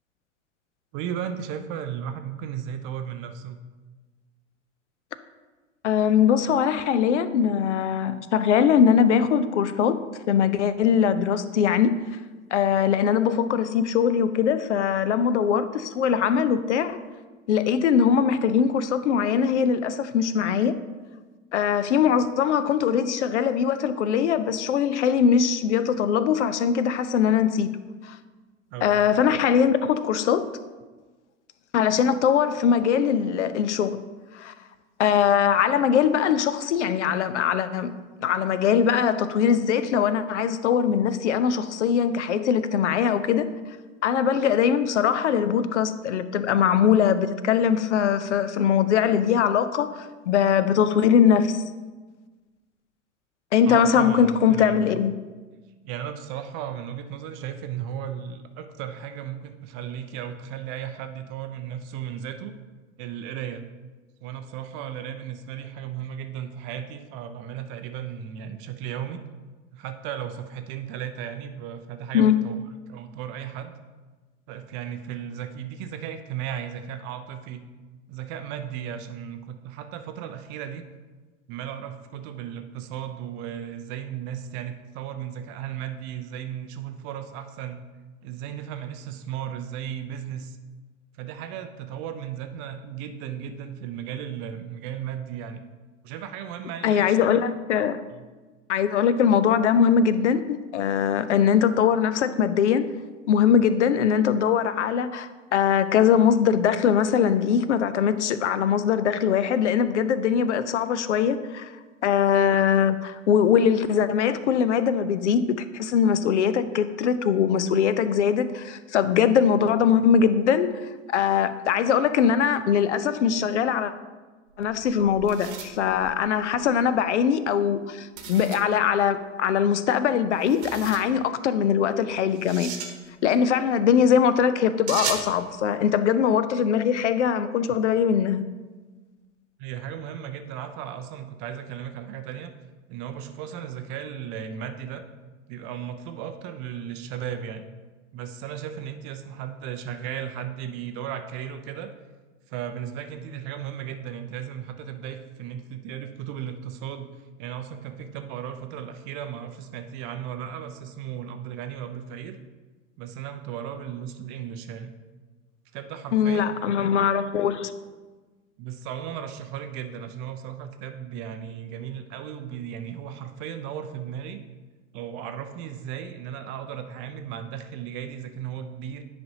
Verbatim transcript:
وايه بقى انت شايفة الواحد ممكن ازاي يطور من نفسه؟ أم، بص هو انا حاليا آه، شغاله ان انا باخد كورسات في مجال دراستي يعني. آه، لان انا بفكر اسيب شغلي وكده، فلما دورت في سوق العمل وبتاع لقيت ان هما محتاجين كورسات معينه، هي للاسف مش معايا. آه، في معظمها كنت اوريدي شغاله بيه وقت الكليه، بس شغلي الحالي مش بيتطلبه، فعشان كده حاسه ان انا نسيته. اه. آه، فانا حاليا باخد كورسات علشان اتطور في مجال ال- الشغل. آه على مجال بقى الشخصي، يعني على على على مجال بقى تطوير الذات. لو انا عايز اطور من نفسي انا شخصيا كحياتي الاجتماعيه او كده، انا بلجأ دايما بصراحه للبودكاست اللي بتبقى معموله بتتكلم في في, في المواضيع اللي ليها علاقه ب- بتطوير النفس. انت اه مثلا ممكن فعلا. تكون بتعمل ايه؟ يعني انا بصراحة من وجهة نظري شايف ان هو الاكتر حاجة ممكن تخليكي او تخلي اي حد يطور من نفسه من ذاته القراية. وانا بصراحة القراية بالنسبة لي حاجة مهمة جدا في حياتي، فبعملها تقريبا يعني بشكل يومي، حتى لو صفحتين ثلاثة يعني ب- فده حاجة مم. بتطورك او بتطور اي حد. في- يعني في الذكاء يديكي ذكاء اجتماعي، ذكاء عاطفي، ذكاء مادي. عشان كنت حتى الفترة الأخيرة دي عمال أقرأ في كتب الاقتصاد وإزاي الناس يعني تطور من ذكائها المادي، إزاي نشوف الفرص أحسن، إزاي نفهم يعني استثمار، إزاي بيزنس. فدي حاجة تطور من ذاتنا جدا جدا في المجال المجال المادي يعني. وشايفها حاجة مهمة يعني اي، لأي عايزه اقول شخص. لك عايزه اقول لك الموضوع ده مهم جدا. آه ان انت تطور نفسك ماديا مهم جدا، ان انت تدور على آه كذا مصدر دخل مثلا ليك، ما تعتمدش على مصدر دخل واحد، لان بجد الدنيا بقت صعبة شوية. آه و- والالتزامات كل مادة ما بتزيد بتحس ان مسؤولياتك كترت ومسؤولياتك زادت. فبجد الموضوع ده مهم جدا. آه عايزه اقول لك ان انا للاسف مش شغاله على نفسي في الموضوع ده، فانا حاسه ان انا بعاني، او ب... على على على المستقبل البعيد انا هعاني اكتر من الوقت الحالي كمان، لان فعلا الدنيا زي ما قلت لك هي بتبقى اصعب. فانت بجد نورت في دماغي حاجه ما كنتش واخده بالي منها. هي حاجة مهمة جدا. عارفة أصلا كنت عايز أكلمك على حاجة تانية، إن هو بشوف أصلا الذكاء المادي ده بيبقى مطلوب أكتر لل- للشباب يعني. بس أنا شايف إن أنت أصلا حد شغال، حد بيدور على الكارير وكده، فبالنسبة لك أنت دي حاجة مهمة جدا. يعني أنت لازم حتى تبدأي في إن أنت تقري في كتب الاقتصاد. يعني أنا أصلا كان في كتاب بقراه الفترة الأخيرة، ما أعرفش سمعتيه عنه ولا لأ، بس اسمه الأب الغني والأب الفقير. بس أنا كنت بقراه بالنسخة الإنجليش يعني. الكتاب ده مم، حرفيا لا ما ما اعرفوش. بس عموما ارشحه لك جدا، عشان هو بصراحه الكتاب يعني جميل قوي، وبي يعني هو حرفيا نور في دماغي، او عرفني ازاي ان انا اقدر اتعامل مع الدخل اللي جاي لي اذا كان هو كبير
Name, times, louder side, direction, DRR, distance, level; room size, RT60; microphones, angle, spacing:
voice 1, 0.9-3.6 28.7-29.0 53.7-55.0 55.8-62.5 63.0-63.7 64.2-69.2 69.7-72.6 72.9-73.7 74.5-77.6 78.1-80.8 81.5-87.8 88.2-90.6 91.2-95.6 96.0-97.2 98.1-98.3 139.6-142.5 142.9-145.0 145.5-147.7 148.1-151.9 152.5-162.4 163.0-164.9 165.7-166.9 168.6-174.4 174.9-179.0, right 9 dB, 30° right, 8 dB, 0.4 m, -35 dB
voice 2, 5.8-10.0 10.3-11.9 12.5-17.0 17.5-20.7 21.5-27.8 28.0-28.2 28.8-30.5 31.7-34.0 34.3-34.5 35.0-43.5 44.0-51.6 53.5-55.1 72.1-72.4 96.8-98.0 98.7-102.9 103.3-111.7 112.0-120.7 121.1-123.9 124.6-132.7 133.2-138.5 166.1-167.7, left 8 dB, 65° left, 13 dB, 0.5 m, -21 dB
sound 1, 124.5-126.8 128.2-128.8 130.4-131.1 132.3-132.9 134.9-135.3, right 7 dB, 55° right, 1.0 m, -35 dB
10.0 x 5.1 x 2.7 m, 1.3 s
figure-of-eight pair, 85°, 39 cm